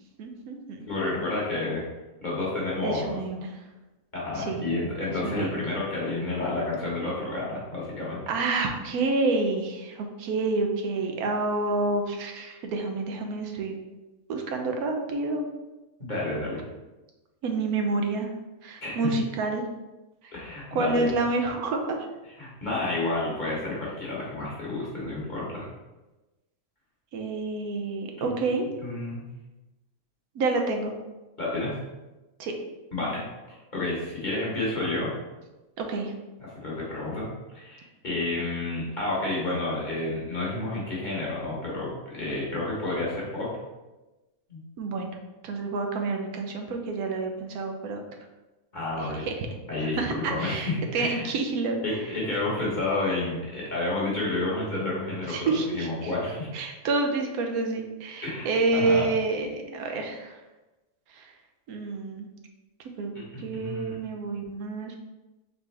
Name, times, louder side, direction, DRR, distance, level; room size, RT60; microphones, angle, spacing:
voice 1, 0.2-0.9 2.8-3.5 4.4-4.6 5.2-5.6 8.3-13.8 14.3-15.5 17.4-18.3 18.6-19.6 20.2-20.3 20.7-22.0 27.1-28.6 30.3-30.9 32.4-32.6 35.8-36.1 44.8-45.1 45.4-48.0 49.0-49.4 49.8-52.0 55.3-56.1 56.5-60.4 61.1-61.3 61.7-62.3 63.0-63.1 63.4-65.0, right 3 dB, 80° right, 3 dB, 1.1 m, -28 dB
voice 2, 0.9-1.8 2.2-3.2 4.1-8.2 16.0-16.6 18.8-19.2 20.3-21.1 22.4-25.7 28.2-28.3 28.8-29.2 31.4-31.8 32.9-33.2 33.7-35.1 36.4-37.3 37.5-43.5 44.5-44.6 48.7-49.3 49.7-51.3 51.8-56.5 58.2-59.1 63.1-64.0, left 2 dB, 35° left, -6 dB, 1.2 m, -30 dB
4.1 x 3.4 x 3.3 m, 1.1 s
omnidirectional pair, 1.6 m